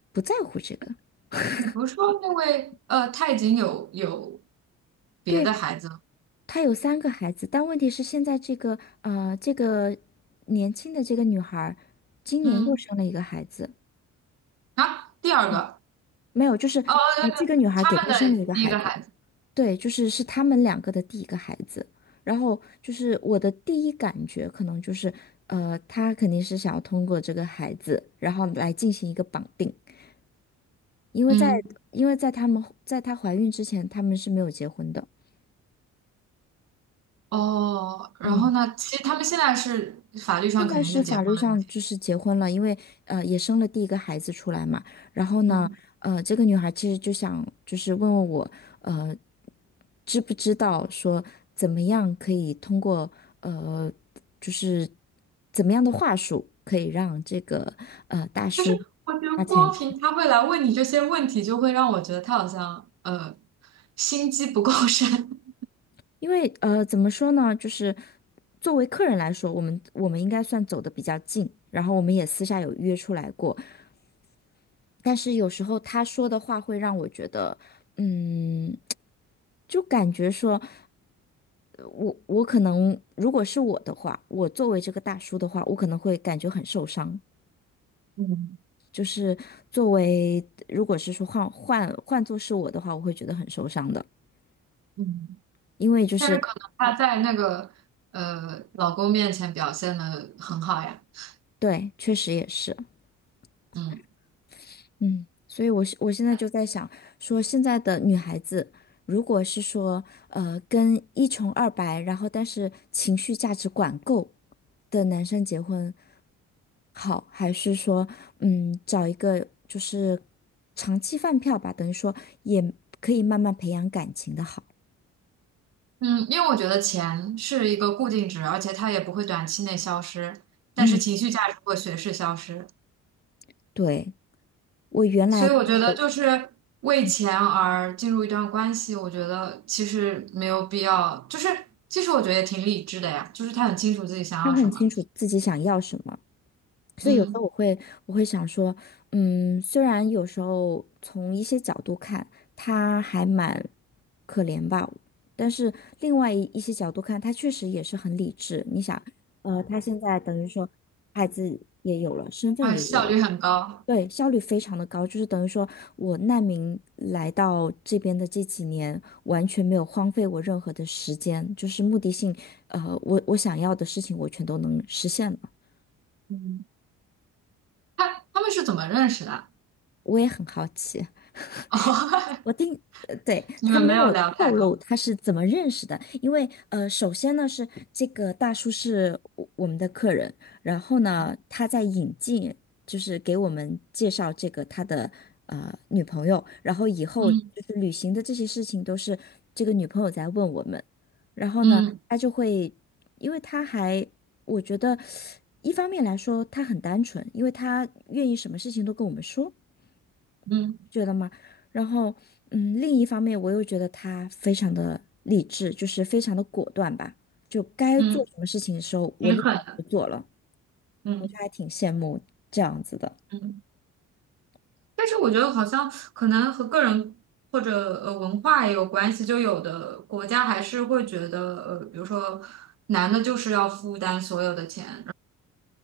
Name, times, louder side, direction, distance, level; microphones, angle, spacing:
voice 1, 0.1-1.0 1.3-1.7 5.3-5.5 6.5-10.0 10.5-11.7 12.3-13.7 15.5-15.6 16.3-16.9 17.2-18.8 19.6-21.9 22.3-30.1 31.1-31.6 31.9-35.1 38.2-38.5 40.6-45.7 46.0-49.2 50.1-53.1 53.4-53.9 54.4-54.9 55.5-58.8 59.4-59.7 66.2-68.1 68.6-73.8 75.0-77.6 78.0-78.8 79.7-80.8 81.8-87.2 88.9-94.0 95.8-96.4 101.6-102.8 104.6-108.7 109.1-114.3 114.9-115.9 117.0-120.2 120.8-122.7 123.0-124.6 130.8-131.0 133.8-134.1 134.9-135.5 135.9-136.0 137.0-137.1 144.4-146.2 147.0-152.3 152.6-153.7 154.3-154.9 155.4-159.0 159.4-160.7 161.1-161.6 161.8-163.1 163.9-175.4 180.1-181.1 181.3-181.9 182.6-182.8 183.1-192.6 192.9-197.3 197.7-200.8 201.4-201.8 202.1-202.7 203.2-204.1 204.5-205.4 205.6-209.5 210.9-211.3 211.7-212.1 212.5-215.0 215.3-217.1 217.5-219.4 219.9-220.2 221.3-222.2 222.5-223.1, left 6 dB, 30° left, 1.0 m, -26 dB
voice 2, 1.6-4.4 5.3-6.0 12.4-12.7 14.8-15.8 16.9-17.5 17.8-19.0 31.3-31.6 37.3-41.6 45.5-45.7 58.6-63.3 64.0-65.4 88.2-88.6 95.0-95.3 96.2-96.5 96.8-97.7 98.1-101.3 103.7-104.0 126.0-130.4 130.8-132.7 135.3-136.5 136.8-141.7 141.9-144.7 147.0-147.3 162.6-163.8 176.3-176.6 178.0-179.5 181.7-182.4 183.6-184.5 197.2-197.4 201.6-202.0 210.5-210.8 218.0-218.2 219.2-219.8 221.0-221.4 223.4-223.6 225.0-227.1 227.5-235.1, right 12 dB, 55° right, 0.9 m, -25 dB
cardioid pair, 90°, 31 cm